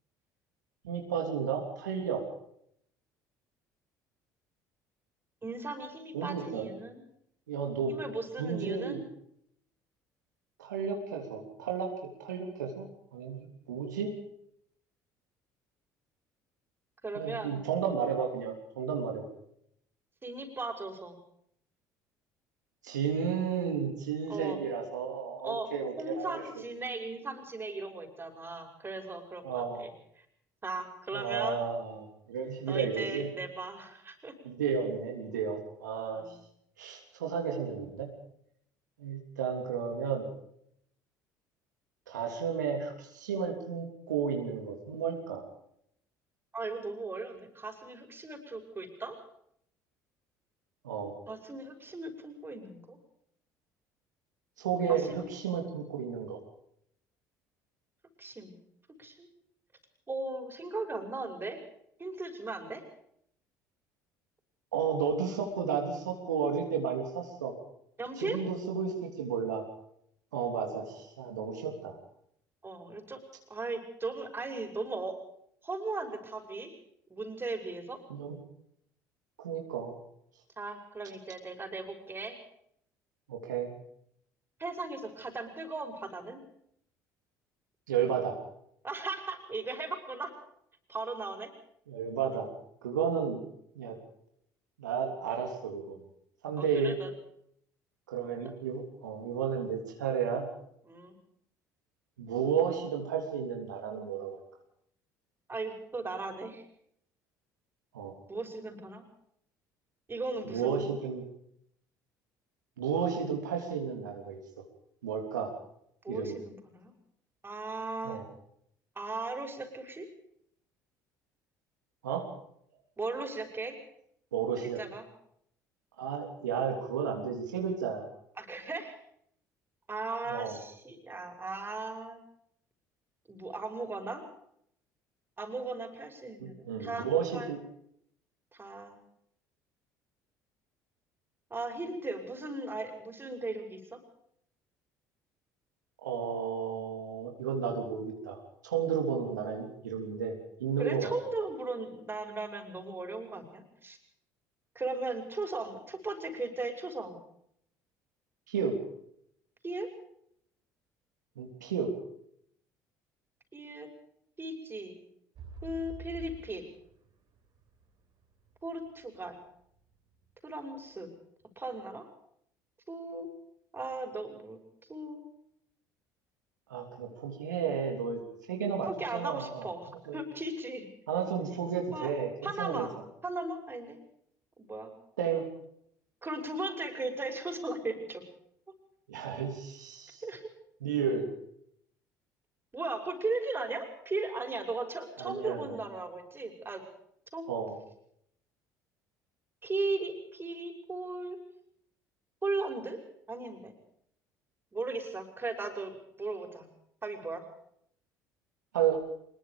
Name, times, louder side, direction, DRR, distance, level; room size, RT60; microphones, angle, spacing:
voice 1, 0.8-2.2 6.1-6.7 7.5-8.0 8.4-9.0 10.6-12.9 13.1-14.1 17.1-19.3 22.8-26.4 29.4-29.8 31.1-33.3 34.4-36.2 36.8-38.1 39.0-40.3 42.1-45.4 50.8-51.1 54.6-56.4 64.7-67.6 68.2-69.6 70.3-72.0 78.1-78.3 79.4-79.9 83.3-83.7 87.9-88.4 91.9-92.5 92.8-93.4 93.7-94.0 94.8-95.9 96.4-97.0 98.1-100.5 102.2-104.4 107.9-108.1 110.5-111.2 112.8-114.4 115.0-115.5 116.1-116.4 118.0-118.2 122.0-122.3 124.3-124.8 126.0-128.0 130.3-130.6 136.4-137.6 146.0-151.1 158.5-158.8 161.4-161.9 176.7-178.2 178.5-179.7 180.1-180.2 181.1-182.9 185.2-185.5 189.1-190.2 190.8-191.3 195.2-195.8 197.5-197.8 208.7-209.0, right 7 dB, 80° right, 2 dB, 3.2 m, -32 dB
voice 2, 5.4-7.0 7.9-9.0 17.0-17.6 20.2-21.1 24.3-24.6 25.4-25.7 26.0-29.9 30.2-30.3 30.6-31.6 32.7-34.3 36.1-36.4 46.5-49.2 51.3-53.0 54.9-55.3 58.2-58.5 59.0-59.3 60.1-61.6 62.0-62.8 68.0-68.4 72.6-73.2 73.5-75.2 75.6-76.7 77.1-78.0 80.6-82.4 84.6-86.4 88.8-90.3 90.9-91.5 96.6-97.1 100.9-101.2 105.5-106.6 108.3-109.1 110.1-110.9 116.0-116.9 117.4-118.2 119.0-120.1 123.0-123.8 124.6-125.1 128.4-128.9 129.9-132.2 133.3-134.2 135.4-137.5 138.5-139.0 141.5-144.0 150.8-154.0 154.7-157.2 159.6-159.9 163.5-163.9 164.4-165.0 165.6-166.6 168.6-169.4 170.4-171.1 171.6-172.1 172.9-173.3 173.7-174.6 174.9-175.2 178.9-180.9 181.9-182.2 182.4-182.9 183.2-184.0 184.6-184.9 186.2-188.2 190.2-190.5 192.7-196.8 197.3-197.6 199.6-201.4 202.4-203.0 203.3-203.7 204.7-206.6 207.0-207.4, right 3 dB, 25° right, 6 dB, 6.1 m, -37 dB
sound 1, 165.4-169.2 169.8-169.9, right 2 dB, 50° right, 4.6 m, -47 dB
24.5 x 22.0 x 5.1 m, 0.70 s
figure-of-eight pair, 60°, 9 cm